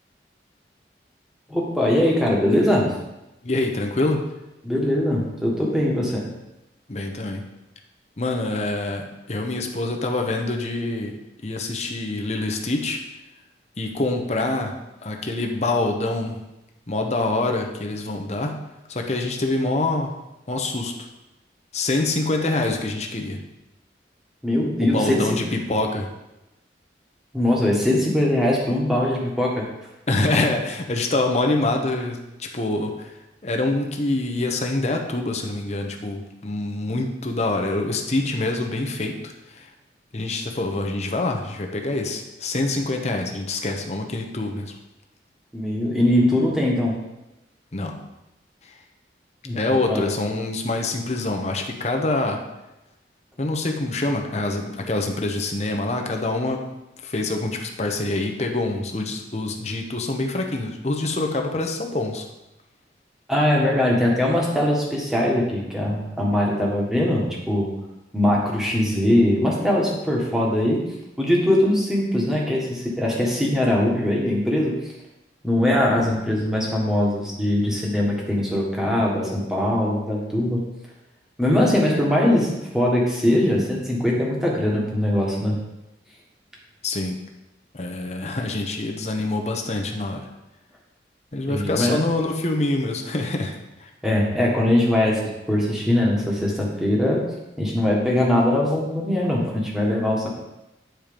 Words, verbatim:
Opa, e aí, cara, beleza? E aí, tranquilo? Beleza, eu tô bem, e você? Bem também. Mano, é, eu e minha esposa tava vendo de ir assistir Lilo e Stitch e comprar aquele baldão mó da hora que eles vão dar. Só que a gente teve mó, mó susto. Cento e cinquenta reais o que a gente queria. Meu O Deus, baldão de cento e cinquenta. pipoca. Nossa, vai cento e cinquenta reais por um balde de pipoca. A gente tava mó animado. Tipo, era um que ia sair em Indaiatuba, se eu não me engano. Tipo, muito da hora. Era o Stitch mesmo, bem feito. A gente tá falando, a gente vai lá, a gente vai pegar esse. Cento e cinquenta reais, a gente esquece, vamos aqui em tudo mesmo. Meu... E tu não tem, então? Não. É Então, outro, são tá. uns mais simplesão. Acho que cada. Eu não sei como chama, as- aquelas empresas de cinema lá, cada uma fez algum tipo de parceria aí e pegou uns. Os, os de Itu são bem fraquinhos. Os de Sorocaba parecem que são bons. Ah, é verdade, tem até umas telas especiais aqui que a, a Mari tava vendo, tipo Macro X Z, umas telas super foda aí. O de tudo é tudo simples, né? Que é esse, acho que é Cine Araújo aí, a empresa. Não é as empresas mais famosas de, de cinema que tem em Sorocaba, São Paulo, Ubatuba. Mesmo assim, mas por mais foda que seja, cento e cinquenta é muita grana pro negócio, né? Sim. É, a gente desanimou bastante na hora. A gente vai Sim, ficar só mas, no, no filminho mesmo. é, é, quando a gente vai por assistir, né, nessa sexta-feira, a gente não vai pegar nada na mão do dinheiro, não. A gente vai levar o saco.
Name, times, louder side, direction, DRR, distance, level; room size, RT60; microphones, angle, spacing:
voice 1, 1.5-2.9 4.6-6.3 24.4-25.3 27.3-29.6 45.5-46.9 49.4-49.6 49.9-50.0 63.3-67.7 68.1-70.8 71.2-74.7 75.4-80.6 81.4-85.6 91.5-92.0 94.0-95.2 95.5-97.2 97.6-100.3, left 1 dB, 5° right, -4 dB, 1.5 m, -21 dB
voice 2, 3.4-4.2 6.9-7.4 8.2-13.0 13.8-14.7 15.0-16.4 16.9-18.6 18.9-20.2 20.5-21.0 21.7-23.4 24.8-26.1 30.1-33.2 33.4-39.7 40.1-44.8 47.7-48.0 48.6-48.8 49.5-52.4 53.4-56.7 57.0-62.3 86.8-87.2 87.7-90.3 91.3-93.5 93.8-93.9, left 2 dB, 35° left, 3 dB, 0.9 m, -25 dB
9.0 x 4.5 x 5.1 m, 0.96 s
head